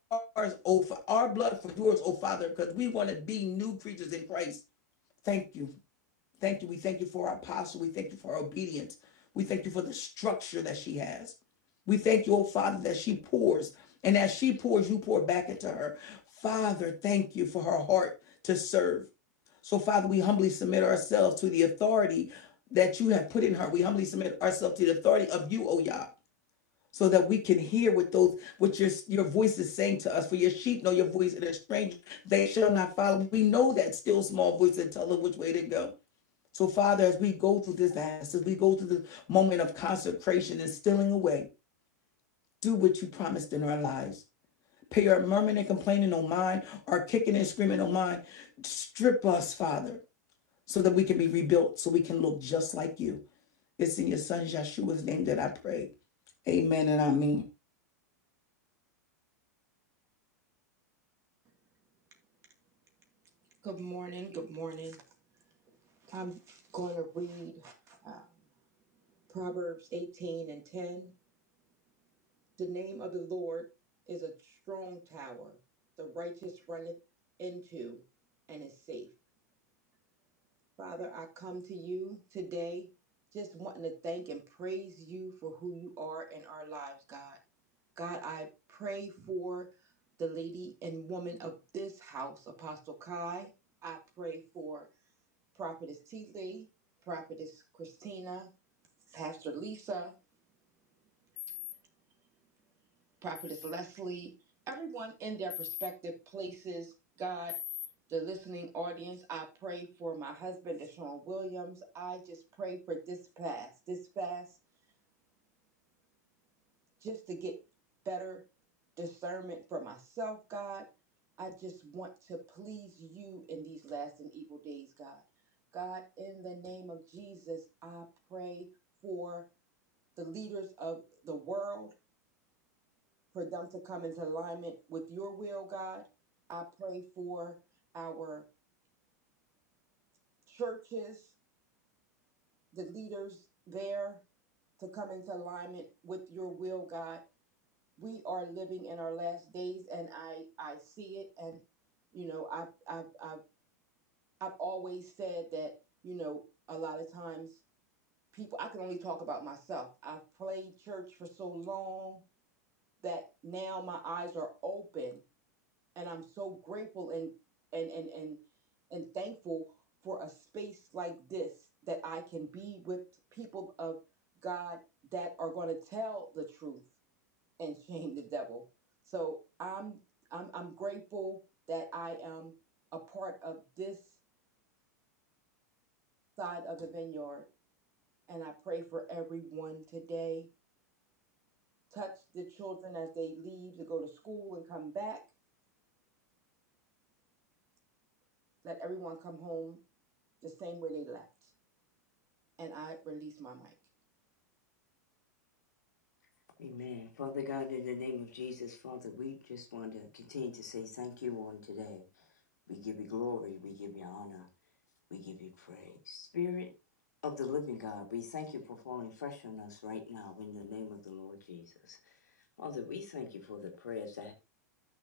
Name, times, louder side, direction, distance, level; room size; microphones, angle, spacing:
voice 1, 0.1-4.6 5.3-5.7 6.4-8.9 9.4-11.3 11.9-13.7 14.0-18.1 18.4-19.0 19.6-26.1 26.9-35.9 36.5-41.5 42.6-44.2 44.9-50.0 50.7-53.2 53.8-55.9 56.5-57.5, left 8 dB, 35° left, 2.2 m, -28 dB
voice 2, 63.6-65.0 66.0-68.2 69.3-71.1 72.6-73.7 74.1-75.6 76.0-77.0 77.4-78.0 78.5-79.1 80.8-82.9 83.3-87.4 88.0-89.7 90.2-93.5 93.8-94.9 95.6-96.7 97.1-98.5 99.1-100.2 103.2-104.3 104.7-107.6 108.1-114.5 117.0-117.6 118.0-118.4 119.0-120.9 121.4-125.2 125.7-128.7 129.0-129.4 130.2-131.9 133.3-136.0 136.5-137.5 137.9-138.4 140.5-141.3 142.7-144.2 144.8-147.2 148.0-151.6 152.1-153.4 154.4-155.7 156.0-157.5 158.3-162.2 163.0-165.2 166.0-167.3 167.7-168.4 168.9-169.7 170.0-171.5 171.8-173.0 173.3-174.0 174.4-174.8 175.1-176.8 177.6-178.7 179.1-180.0 180.3-181.4 181.7-182.5 182.9-184.0 186.4-187.4 188.3-190.5 191.9-195.2 198.6-199.8 200.4-201.2 202.6-203.7, right 3 dB, 30° right, 2.6 m, -41 dB
sound 1, 101.4-101.7 103.3-103.7 105.5-105.9 107.5-107.9, left 11 dB, 50° left, 1.4 m, -40 dB
voice 3, 206.6-212.0 212.7-214.5 215.1-216.7 217.2-222.0 222.6-224.3, left 6 dB, 75° left, 2.2 m, -40 dB
14.0 x 6.4 x 2.9 m
figure-of-eight pair, 95°, 9 cm